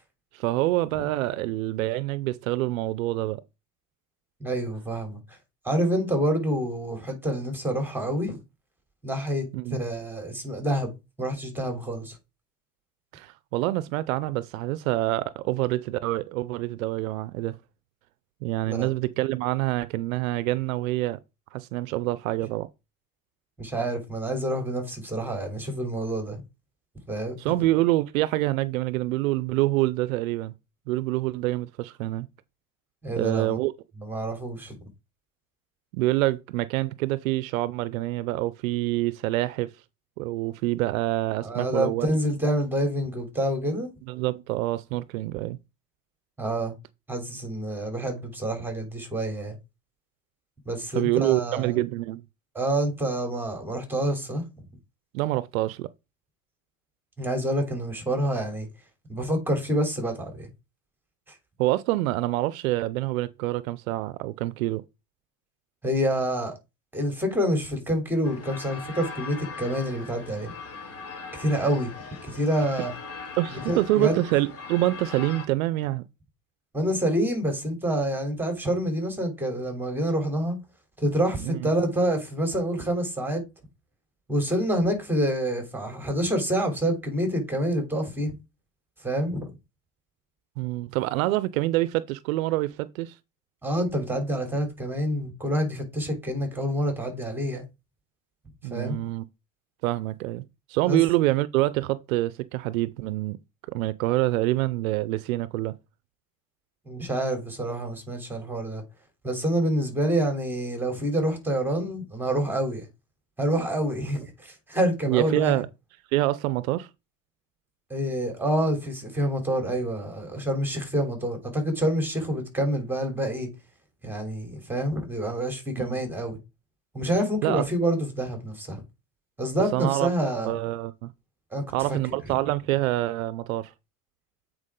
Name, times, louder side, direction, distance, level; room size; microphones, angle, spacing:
voice 1, 0.3-3.4 9.5-9.8 13.1-17.5 18.4-21.2 21.5-22.7 27.4-30.5 30.9-32.3 33.1-33.7 35.9-39.7 40.2-42.1 44.1-45.6 50.9-52.2 55.1-55.9 61.6-64.8 73.4-76.0 81.4-81.7 90.6-93.1 98.6-99.2 99.8-103.4 103.7-105.7 115.1-115.7 116.1-116.9 125.9-126.0 127.4-127.6 129.7-130.1 130.5-131.1 131.7-133.7, right 17 dB, 80° right, 0.6 m, -26 dB
voice 2, 4.4-5.4 5.6-8.4 9.0-10.9 11.2-12.2 18.7-18.9 23.6-26.4 27.1-27.5 33.0-33.6 34.0-34.8 41.4-43.9 46.4-46.7 47.1-49.6 50.6-51.8 52.5-54.4 57.2-58.7 59.1-60.5 65.8-66.5 66.9-70.5 71.3-71.9 72.2-72.9 73.5-74.2 76.7-80.6 81.0-83.4 84.3-88.3 89.0-89.5 93.6-97.6 98.7-99.0 100.8-101.0 106.8-108.8 109.2-112.9 113.4-115.6 117.9-123.5 124.0-126.4 126.9-128.8 129.4-130.5 131.5-131.6 131.9-132.0, right 1 dB, 5° right, 3.3 m, -27 dB
sound 1, 68.2-75.5, left 4 dB, 35° left, 2.6 m, -40 dB
8.3 x 4.7 x 3.7 m
supercardioid pair, 95°, 40 cm